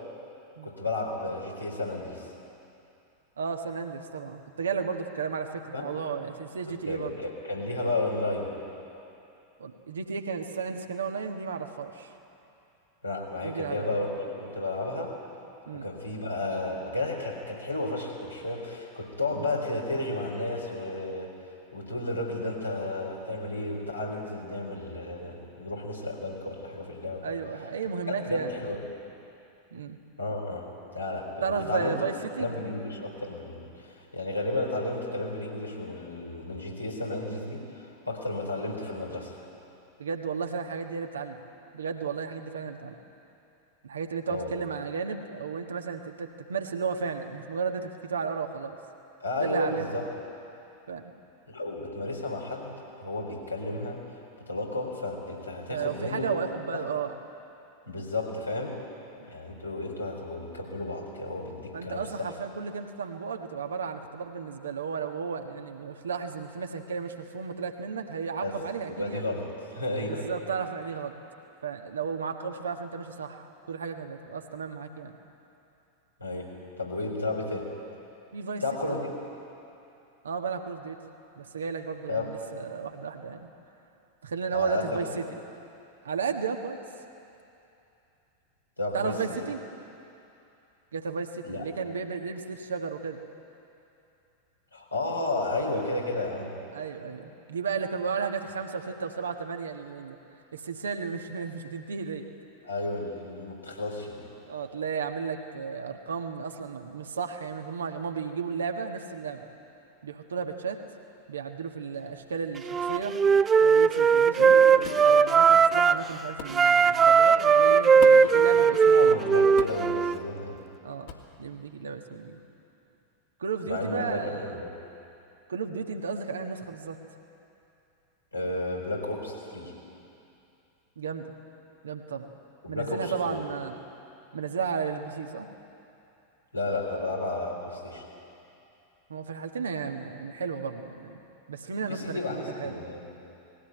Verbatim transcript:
كنت بلعب جي تي سان اندريس. اه سان اندريس طبعا كنت جاي لك برضه في الكلام على فكره موضوع سلسله جي تي اي برضه كان ليها بقى اونلاين. جي تي اي كان سان اندريس كان لها اونلاين دي ما اعرفهاش. لا ما هي كان ليها بقى كنت بلعبها وكان في بقى كانت كانت حلوه فشخ مش فاهم كنت تقعد بقى تلاتيني مع الناس وتقول للراجل ده انت هتعمل ايه تعالى ننزل نعمل نروح نستقبلك ولا حاجه في اللعبه. ايوه اي مهمات يعني. اه اه تعرف فايس سيتي؟ مش اكتر يعني غالبا اتعلمت كلام بالانجلش من جي تي اس سان اندريس دي اكتر ما اتعلمت في المدرسه. بجد والله فعلا الحاجات دي هي اللي بتتعلم بجد والله الحاجات دي فعلا بتتعلم. الحاجات اللي تقعد تتكلم مع اجانب او انت مثلا تتمارس اللغه فعلا مش مجرد انت بتكتب على ورقه وخلاص. اه ده اللي فعلا لو بتمارسها مع حد هو بيتكلمها بطلاقه فانت هتاخد في حاجه واقف بقى اه بالظبط فاهم. انتوا انتوا هتكملوا بعض كده وبيديك انت اصلا حرفيا كل كلمه تطلع من بقك بتبقى عباره عن اختبار بالنسبه له. هو لو هو يعني مش لاحظ ان في ناس هتتكلم مش مفهوم وطلعت منك هيعقب عليك اكيد بالظبط تعرف ان دي غلط. فلو ما عقبش بقى فانت مش صح كل حاجه كانت اصلا تمام معاك يعني. ايوه طب وايه بتلعب ايه؟ في فايس اه بلعب كول اوف ديوتي بس جاي لك برضه يعني بس واحده واحده يعني. خلينا الاول دلوقتي في فايس سيتي على قد يا بس. تعرف فايس سيتي؟ جاتا فايس سيتي اللي كان بيلبس لبس شجر وكده. اه ايوه كده كده ايوه دي بقى اللي كان بيقولها جاتا خمسة وستة وسبعة وثمانية السلسله اللي مش مش بتنتهي دي. ايوه متخلصش. اه تلاقي عامل لك ارقام اصلا مش صح يعني. هم هم بيجيبوا اللعبه نفس اللعبه بيحطوا لها باتشات بيعدلوا في الاشكال الشخصيه اه دي بتيجي اللعبه اسمها كول اوف ديوتي بقى. كول اوف ديوتي انت قصدك على نسخه بالظبط؟ ااا بلاك اوبس ثلاثة جامده جامده طبعا. منزلها طبعا منزلها على البي سي صح؟ لا لا بلعبها على البلاي ستيشن. هو في الحالتين يعني حلوه برضه بس في منها نسخه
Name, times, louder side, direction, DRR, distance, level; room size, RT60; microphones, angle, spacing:
voice 1, 0.6-2.3 5.7-5.9 6.7-8.5 13.0-15.1 15.7-21.3 21.7-27.3 28.2-28.8 30.2-30.7 30.9-32.0 32.4-39.4 44.3-44.5 49.2-50.0 51.5-52.7 53.0-54.0 54.4-56.3 56.7-56.8 57.9-58.8 59.3-62.3 68.4-68.6 68.9-70.3 76.2-77.7 78.6-79.0 82.1-82.3 84.5-85.2 88.8-89.2 91.4-91.6 94.7-96.5 102.6-104.3 114.4-114.9 118.5-120.6 123.7-124.7 128.3-129.7 132.6-133.4 136.5-138.0 141.9-143.0, left 2 dB, 85° left, -2 dB, 4.1 m, -32 dB
voice 2, 3.4-7.2 9.6-12.1 13.4-13.9 15.7-15.9 19.3-19.5 27.2-28.7 29.7-30.0 31.4-32.5 40.0-41.4 41.7-43.0 43.8-48.8 49.4-49.9 50.9-51.1 55.7-57.1 59.2-59.3 61.7-69.2 70.1-71.2 71.6-75.1 78.3-78.6 78.9-79.1 80.2-81.0 81.3-83.5 84.2-85.4 86.0-86.8 88.9-89.6 90.9-93.2 96.7-100.2 100.5-102.3 104.4-109.5 110.0-110.8 111.3-113.2 113.6-114.5 115.0-119.1 120.8-122.4 123.4-124.6 125.5-127.0 131.0-131.4 131.8-132.4 132.7-133.8 134.3-135.5 139.1-141.2 141.5-142.9, right 5 dB, 70° right, 5 dB, 1.5 m, -33 dB
Wind instrument woodwind instrument, 112.7-116.0 116.5-120.2, right 6 dB, 20° right, 0.5 m, -19 dB
sound 1, 114.8-115.1 116.4-116.6 118.0-118.4 119.6-119.9 121.1-121.3, left 7 dB, 55° left, 2.4 m, -39 dB
20.0 x 16.5 x 9.2 m, 2.8 s
figure-of-eight pair, 90°, 0 cm